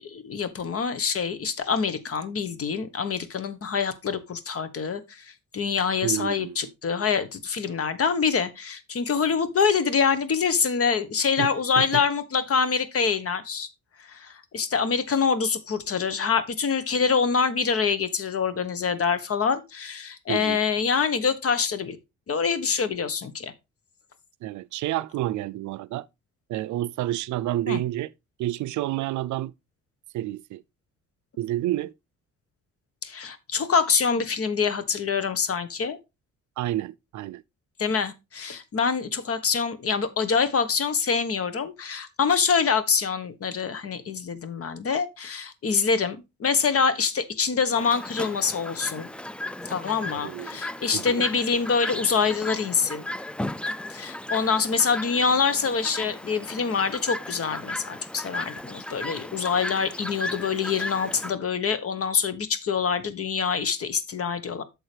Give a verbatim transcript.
yapımı şey işte Amerikan bildiğin Amerika'nın hayatları kurtardığı, dünyaya Hmm. sahip çıktığı hayat, filmlerden biri. Çünkü Hollywood böyledir yani bilirsin de şeyler uzaylılar mutlaka Amerika'ya iner. İşte Amerikan ordusu kurtarır. Her, bütün ülkeleri onlar bir araya getirir, organize eder falan. Hı Ee, hı. Yani gök taşları bile oraya düşüyor biliyorsun ki. Evet. Şey aklıma geldi bu arada. Ee, o sarışın adam Hı. deyince Geçmiş Olmayan Adam serisi. İzledin mi? Çok aksiyon bir film diye hatırlıyorum sanki. Aynen. Aynen. Değil mi? Ben çok aksiyon, yani böyle acayip aksiyon sevmiyorum. Ama şöyle aksiyonları hani izledim ben de. İzlerim. Mesela işte içinde zaman kırılması olsun. Tamam mı? Hı hı. İşte ne bileyim böyle uzaylılar insin. Ondan sonra mesela Dünyalar Savaşı diye bir film vardı. Çok güzel mesela. Çok severdim. Böyle uzaylılar iniyordu böyle yerin altında böyle. Ondan sonra bir çıkıyorlardı dünyayı işte istila ediyorlar.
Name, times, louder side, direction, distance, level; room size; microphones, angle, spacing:
voice 1, 0.0-5.3 5.5-13.7 14.1-22.0 22.3-23.5 27.7-27.8 33.0-36.0 37.8-49.1 49.6-53.0 53.9-64.6, left 5 dB, 50° left, 1.2 m, -25 dB
voice 2, 6.0-6.7 11.4-11.5 11.8-12.0 20.3-20.6 24.4-26.1 26.5-28.1 28.4-29.5 30.1-30.6 31.4-31.9 36.6-37.4 50.2-50.6 50.9-51.2, right 14 dB, 70° right, 0.5 m, -29 dB
Chirp tweet, 47.8-61.3, left 1 dB, 5° left, 0.3 m, -36 dB
8.8 x 6.6 x 3.3 m
cardioid pair, 90°, 30 cm